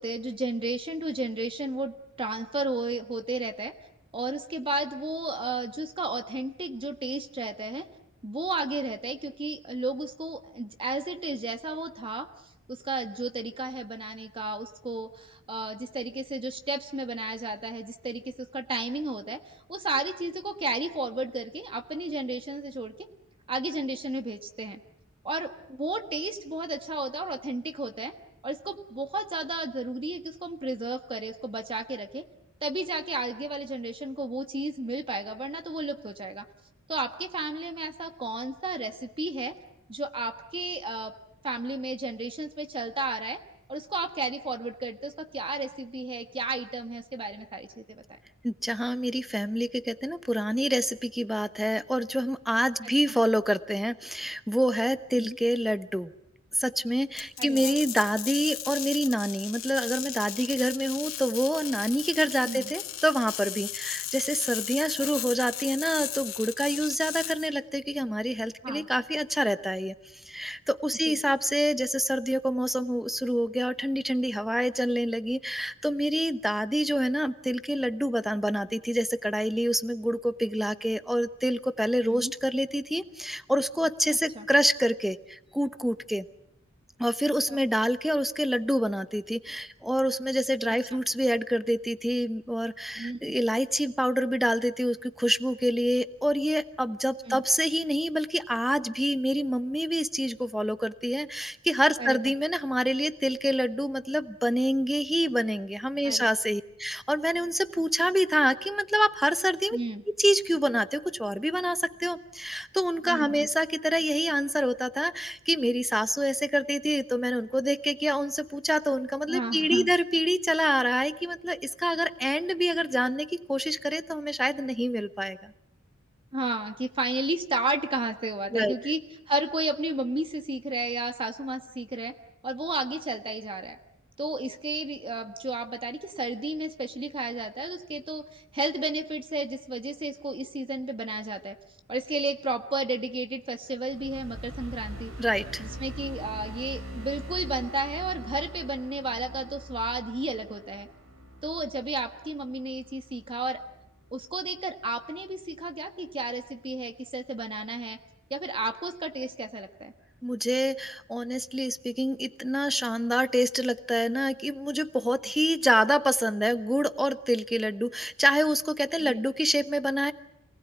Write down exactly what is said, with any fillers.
ते जो generation to generation वो ट्रांसफ़र होए होते रहता है और उसके बाद वो अ, जो उसका ऑथेंटिक जो टेस्ट रहता है, वो आगे रहता है क्योंकि लोग उसको एज़ इट इज़ जैसा वो था, उसका जो तरीका है बनाने का, उसको अ, जिस तरीके से जो स्टेप्स में बनाया जाता है, जिस तरीके से उसका टाइमिंग होता है, वो सारी चीज़ों को कैरी फॉरवर्ड करके अपनी जनरेशन से छोड़ के आगे जनरेशन में भेजते हैं। और वो टेस्ट बहुत अच्छा होता है और ऑथेंटिक होता है और इसको बहुत ज़्यादा ज़रूरी है कि उसको हम प्रिज़र्व करें, उसको बचा के रखें, तभी जाके आगे वाले जनरेशन को वो चीज़ मिल पाएगा, वरना तो वो लुप्त हो जाएगा। तो आपके फैमिली में ऐसा कौन-सा रेसिपी है, जो आपके अ, फैमिली में जनरेशंस में चलता आ रहा है और उसको आप कैरी फॉरवर्ड करते हो? उसका क्या रेसिपी है, क्या आइटम है? उसके बारे में सारी चीज़ें बताएँ। जहाँ मेरी फैमिली के कहते हैं ना पुरानी रेसिपी की बात है और जो हम आज भी अच्छा। फॉलो करते हैं, वो है तिल हुँ। के लड्डू। सच में कि अरे वाह! मेरी दादी और मेरी नानी मतलब अगर मैं दादी के घर में हूँ तो वो नानी के घर जाते हुँ। थे तो वहाँ पर भी जैसे सर्दियाँ शुरू हो जाती है ना तो गुड़ का यूज़ ज़्यादा करने लगते हैं क्योंकि हमारी हेल्थ के लिए हाँ, काफ़ी अच्छा रहता है ये। तो उसी जी। हिसाब से जैसे सर्दियों का मौसम हो शुरू हो गया और ठंडी-ठंडी हवाएँ चलने लगी, तो मेरी दादी जो है ना तिल के लड्डू बता बनाती थी। जैसे कढ़ाई ली उसमें गुड़ को पिघला के और तिल को पहले हुँ। रोस्ट कर लेती थी और उसको अच्छे से अच्छा। क्रश करके, कूट-कूट के और फिर अच्छा, उसमें डाल के और उसके लड्डू बनाती थी और उसमें जैसे ड्राई अच्छा। फ्रूट्स भी ऐड कर देती थी और हुँ, इलायची पाउडर भी डाल देती उसकी खुशबू के लिए और ये अब जब हुँ। तब से ही नहीं बल्कि आज भी मेरी मम्मी भी इस चीज़ को फॉलो करती है कि हर अरे वाह! सर्दी में ना हमारे लिए तिल के लड्डू मतलब बनेंगे ही बनेंगे अरे हमेशा से ही। और मैंने उनसे पूछा भी था कि मतलब आप हर सर्दी में हुँ, ये चीज़ क्यों बनाते हो? कुछ और भी बना सकते हो? तो उनका हुँ, हमेशा की तरह यही आंसर होता था कि मेरी सासू ऐसे करती थी तो मैंने उनको देख के किया, उनसे पूछा तो उनका मतलब हाँ, पीढ़ी हाँ, दर पीढ़ी चला आ रहा है कि मतलब इसका अगर एंड भी अगर जानने की कोशिश करें तो हमें शायद नहीं मिल पाएगा। हाँ, कि फाइनली स्टार्ट कहाँ से हुआ था राइट। क्योंकि हर कोई अपनी मम्मी से सीख रहा है या सासू माँ से सीख रहा है और वो आगे चलता ही जा रहा है। तो इसके भी अ, जो आप बता रही कि सर्दी में स्पेशली खाया जाता है तो उसके तो हेल्थ बेनिफिट्स है जिस वजह से इसको इस सीज़न पे बनाया जाता है और इसके लिए एक प्रॉपर डेडिकेटेड फेस्टिवल भी है मकर संक्रांति, राइट। जिसमें कि अ, ये बिल्कुल बनता है और घर पे बनने वाला का तो स्वाद ही अलग होता है। तो जब भी आपकी मम्मी ने ये चीज़ सीखा और उसको देखकर आपने भी सीखा क्या कि क्या रेसिपी है, किस तरह से बनाना है या फिर आपको उसका टेस्ट कैसा लगता है? मुझे ऑनेस्टली स्पीकिंग इतना शानदार टेस्ट लगता है ना कि मुझे बहुत ही ज़्यादा पसंद है गुड़ और तिल के लड्डू। चाहे उसको कहते हैं हुँ, लड्डू की शेप में बनाएँ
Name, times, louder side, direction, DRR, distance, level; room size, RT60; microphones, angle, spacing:
voice 1, 0.0-3.7 4.1-7.8 8.2-12.3 12.7-22.9 23.5-24.8 25.2-28.1 28.4-32.2 32.6-36.4 36.9-39.5 39.9-41.1 41.4-43.4 43.7-48.0 55.2-55.4 57.4-57.7 62.4-62.7 65.0-65.1 68.6-68.9 71.1-71.2 82.0-82.3 84.1-84.5 87.5-87.6 92.9-93.2 97.3-97.4 102.0-102.3 106.0-106.3 109.7-110.0 113.0-113.5 119.3-119.9 126.3-129.0 129.3-132.1 132.4-133.8 134.2-141.5 141.9-145.1 145.6-150.9 151.4-153.6 154.1-158.0 158.3-159.9 169.0-169.2, right 2 dB, 25° right, 8 dB, 1.5 m, -32 dB
voice 2, 48.4-56.1 56.6-69.9 70.3-86.3 87.0-109.8 110.2-125.4 128.5-128.7 145.2-145.6 160.2-170.1, equal, ahead, 12 dB, 1.0 m, -27 dB
sound 1, 57.2-67.5, left 13 dB, 80° left, 2.7 m, -36 dB
sound 2, 143.9-154.4, equal, 80° right, 4.9 m, -43 dB
28.0 x 19.5 x 9.5 m, 0.78 s
head